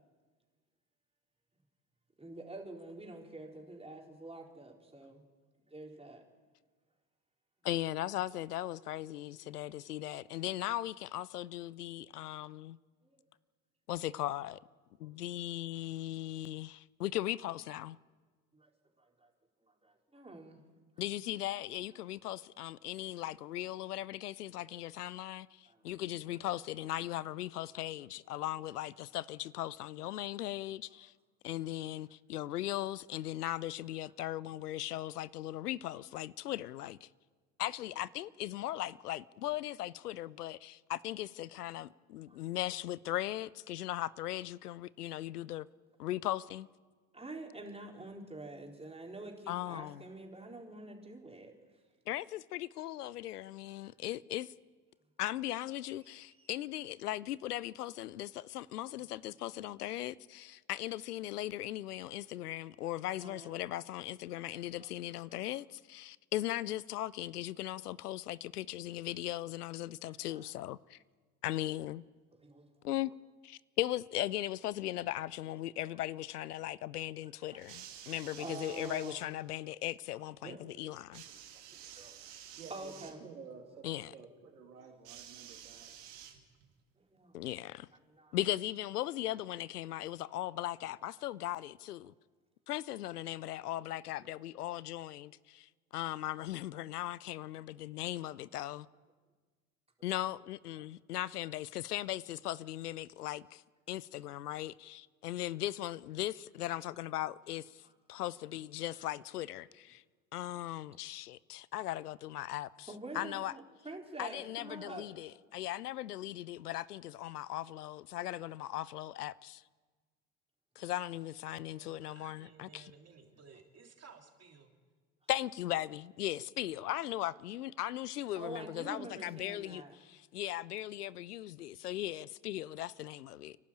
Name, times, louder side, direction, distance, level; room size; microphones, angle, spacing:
voice 1, 2.2-5.2 5.7-6.2 9.3-9.4 9.9-10.1 13.0-13.2 18.5-18.7 19.0-19.3 19.6-20.6 21.8-21.9 23.6-23.7 24.7-24.8 25.7-26.0 26.3-26.5 30.6-30.7 42.3-42.4 47.1-51.5 53.4-53.9 56.0-56.5 63.2-63.6 64.3-64.9 65.3-65.4 70.0-70.5 72.4-72.7 75.6-75.9 77.5-77.6 78.4-79.3 81.3-82.1 82.7-83.2 84.8-84.9 85.4-85.5 87.0-87.3 88.1-88.4 94.2-94.3 98.3-98.4 100.7-100.9 107.8-107.9 108.9-109.0 112.9-115.0 128.3-129.9, right 2 dB, 15° right, 4.4 m, -48 dB
voice 2, 7.6-12.8 13.9-14.6 15.0-18.0 21.0-31.1 31.4-37.1 37.6-45.7 46.0-46.7 49.5-50.0 52.1-54.5 55.2-71.0 71.4-72.0 72.8-73.1 73.4-81.2 83.8-84.1 87.3-87.9 88.3-92.1 92.7-98.8 100.0-103.6 103.9-107.8 108.1-110.0 110.3-112.9 113.1-113.5 114.2-119.6 120.8-122.9 125.3-133.6, left 14 dB, 90° left, 0.5 m, -38 dB
sound 1, 77.6-79.3 81.1-83.2 85.0-86.7 87.7-87.8, right 10 dB, 65° right, 2.6 m, -51 dB
voice 3, 82.6-85.9, right 5 dB, 90° right, 2.7 m, -51 dB
voice 4, 121.7-124.8, right 5 dB, 35° right, 3.5 m, -57 dB
29.0 x 12.0 x 8.9 m
hypercardioid pair, 60°, 45 cm